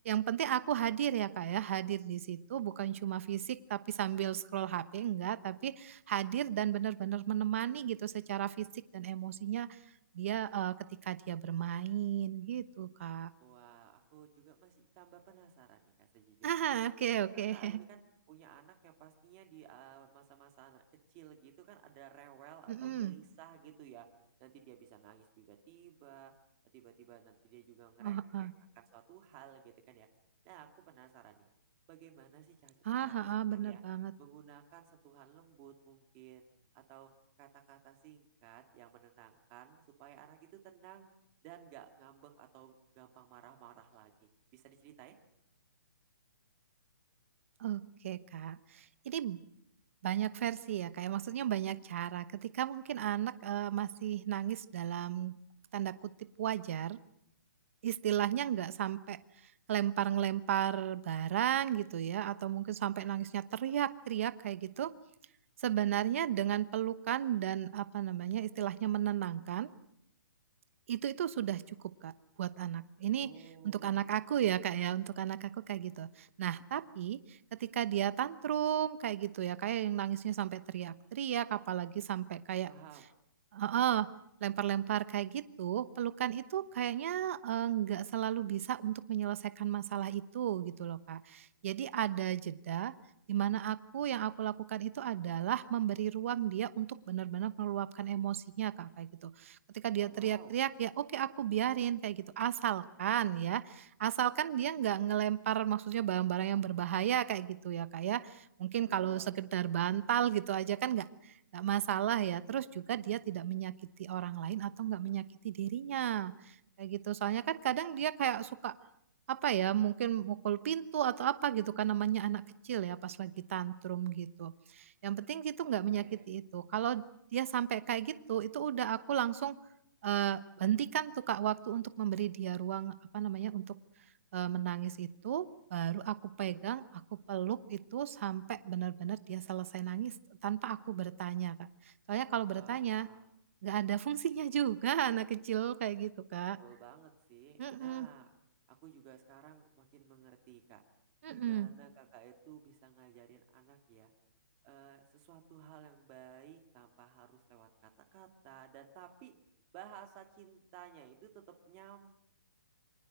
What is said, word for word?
Yang penting aku hadir ya, Kak, ya, hadir di situ bukan cuma fisik tapi sambil scroll H P, enggak, tapi hadir dan bener-bener menemani gitu secara fisik dan emosinya dia, eee, ketika dia bermain gitu, Kak. Wah, aku juga masih tambah penasaran nih, Kak, sejujurnya. Oke oke. Kakak ini kan punya anak yang pastinya di, eee, masa-masa anak kecil gitu kan ada rewel atau Mhm. gelisah gitu ya. Nanti dia bisa nangis tiba-tiba, tiba-tiba nanti dia juga Oh, ngerengek heeh. akan suatu hal gitu kan ya. Nah, aku penasaran nih, bagaimana sih ca Ah, cara heeh, Kakak bener ya banget. menggunakan sentuhan lembut mungkin atau kata-kata singkat yang menenangkan supaya anak itu tenang dan nggak ngambek atau gampang marah-marah lagi? Bisa diceritain? Oke, Kak. Ini banyak versi ya, Kak, ya, maksudnya banyak cara. Ketika mungkin anak, eee, masih nangis dalam tanda kutip "wajar", istilahnya nggak sampai ngelempar-ngelempar barang gitu ya, atau mungkin sampai nangisnya teriak-teriak kayak gitu, sebenarnya dengan pelukan dan apa namanya, istilahnya menenangkan, itu itu sudah cukup, Kak, buat anak. Ini untuk anak Oh, aku ya, Kak, ya, untuk anak aku kayak gitu. Nah, tapi ketika dia tantrum kayak gitu ya, kayak yang nangisnya sampai teriak-teriak, apalagi sampai kayak paham. heeh, lempar-lempar kayak gitu, pelukan itu kayaknya, eee, nggak selalu bisa untuk menyelesaikan masalah itu gitu loh, Kak. Jadi ada jeda di mana aku yang aku lakukan itu adalah memberi ruang dia untuk benar-benar meluapkan emosinya, Kak, kayak gitu. Ketika dia Wow, teriak-teriak, ya oke aku biarin kayak gitu, asalkan ya, asalkan dia nggak ngelempar maksudnya barang-barang yang berbahaya kayak gitu ya, Kak, ya. Mungkin kalau betul. sekedar bantal gitu aja kan nggak nggak masalah ya, terus juga dia tidak menyakiti orang lain atau nggak menyakiti dirinya, kayak gitu. Soalnya kan kadang dia kayak suka, apa ya, mungkin mukul pintu atau apa gitu kan, namanya anak kecil ya pas lagi tantrum gitu. Yang penting itu nggak menyakiti itu. Kalau dia sampai kayak gitu, itu udah aku langsung, eee, hentikan tuh Kak waktu untuk memberi dia ruang, apa namanya, untuk, eee, menangis itu, baru aku pegang, aku peluk itu sampai benar-benar dia selesai nangis tanpa aku bertanya, Kak. Soalnya kalau bertanya, Wah, nggak ada fungsinya juga anak kecil kayak gitu, Kak. betul banget sih. Nah, Mhm, aku juga sekarang makin mengerti, Kak. Gimana mhm. Kakak itu bisa ngajarin anak ya, eee, sesuatu hal yang baik tanpa harus lewat kata-kata dan tapi bahasa cintanya itu tetap nyampe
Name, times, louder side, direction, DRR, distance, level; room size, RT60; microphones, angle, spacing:
voice 1, 0.0-9.8 10.1-10.7 11.0-13.3 16.4-17.8 22.7-23.1 28.0-28.5 32.8-34.1 47.6-49.4 50.0-55.3 55.7-57.0 57.8-59.2 59.7-64.9 65.6-69.7 70.9-72.1 72.4-73.3 73.6-82.7 83.5-84.1 84.4-92.9 93.3-113.7 114.0-118.7 119.3-127.0 127.3-129.6 130.0-133.7 134.3-137.0 137.3-140.1 140.4-141.5 142.1-143.1 143.6-146.6 147.6-148.1 151.2-151.7, right 11 dB, 40° right, 13 dB, 1.0 m, -34 dB
voice 2, 13.4-16.5 17.3-18.0 18.3-20.8 21.1-24.1 24.4-26.3 26.7-28.5 28.7-30.1 30.4-31.5 31.9-33.8 34.2-36.4 36.7-37.1 37.4-41.1 41.4-45.2 73.1-74.1 82.7-83.1 100.1-100.6 108.9-109.4 125.6-126.3 136.4-136.6 142.5-143.3 146.6-148.3 148.7-150.8 151.3-154.1 154.6-159.3 159.7-162.2, right 11 dB, 20° right, 4 dB, 2.2 m, -56 dB
28.0 x 25.0 x 6.4 m, 0.75 s
hypercardioid pair, 170°, 11 cm